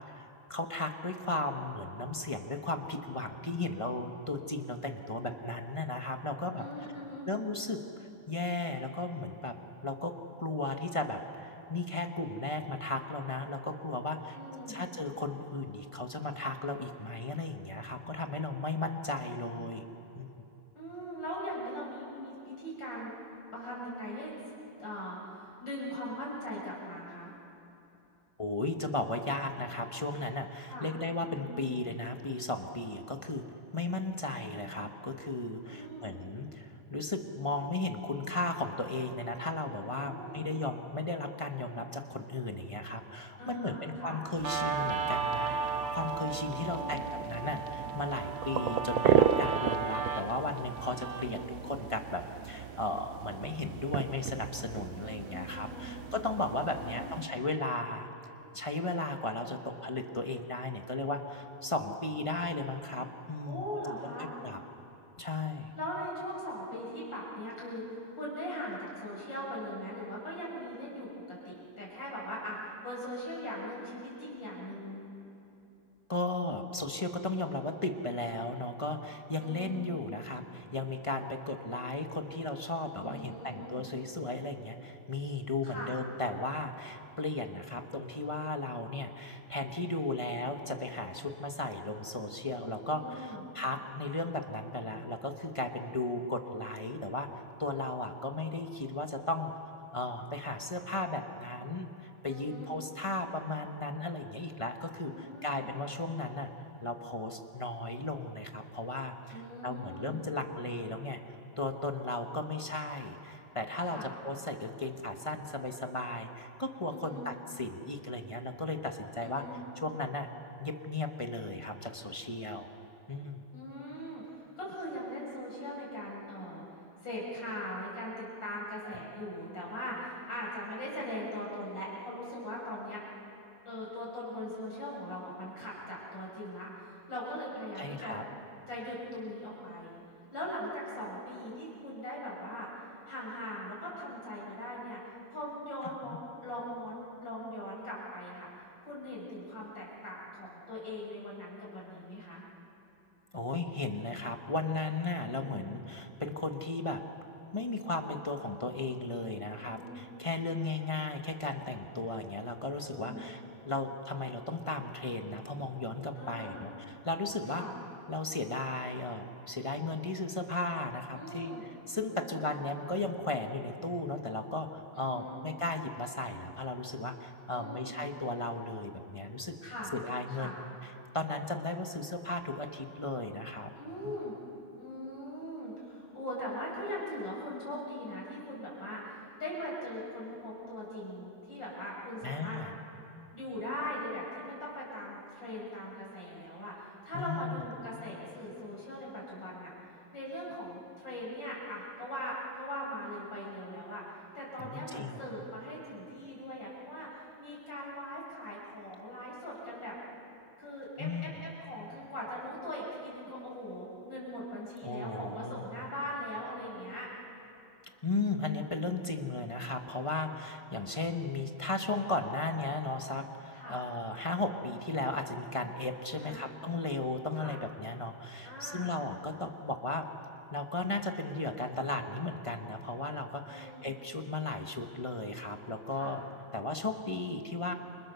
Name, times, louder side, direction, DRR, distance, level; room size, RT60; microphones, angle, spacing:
voice 1, 0.1-6.7 7.3-9.6 9.8-14.4 14.7-19.8 20.1-20.3 28.4-33.5 33.7-45.5 45.9-58.1 58.5-63.7 64.2-64.6 65.2-65.7 76.1-99.5 99.9-106.5 106.8-111.2 111.6-119.4 119.8-120.3 120.6-122.7 123.1-123.4 128.8-128.9 137.8-138.2 146.1-146.2 153.3-157.0 157.5-167.6 168.1-183.7 192.2-192.8 197.1-197.6 204.6-205.2 211.0-211.3 214.8-215.6 218.0-230.1 230.5-236.2 236.5-237.7, left 2 dB, 20° left, 5 dB, 0.9 m, -35 dB
voice 2, 6.5-7.3 14.3-14.8 20.7-23.1 23.5-24.4 24.8-27.3 30.7-30.9 31.3-31.6 35.7-36.1 39.9-40.4 43.4-44.2 46.6-47.0 51.0-51.5 55.0-55.9 56.6-57.2 63.5-64.3 65.7-75.0 79.4-79.8 83.0-83.9 85.6-85.9 92.9-93.4 102.3-102.7 105.0-105.7 109.3-110.3 113.8-114.1 116.9-117.2 119.2-119.6 123.5-126.6 127.0-133.0 133.7-138.3 138.7-140.0 140.3-146.2 146.4-148.5 148.8-152.4 155.3-155.6 159.6-160.1 162.9-163.3 166.1-166.7 167.5-167.7 171.1-171.6 172.1-172.5 174.9-175.4 177.5-177.9 179.6-179.9 180.3-180.5 183.7-184.3 184.8-192.6 193.3-199.7 200.1-204.0 204.4-209.9 210.6-211.3 211.6-217.1 223.5-223.8 226.1-226.4 227.3-227.6 228.4-228.9 233.5-233.9 235.9-236.2, left 1 dB, 55° left, -4 dB, 7.4 m, -40 dB
Guitar, 44.4-51.4, right 5 dB, 45° right, 1.0 m, -35 dB
sound 1, 44.4-57.2, right 9 dB, 75° right, 0.7 m, -34 dB
29.5 x 25.5 x 6.9 m, 2.9 s
omnidirectional pair, 2.4 m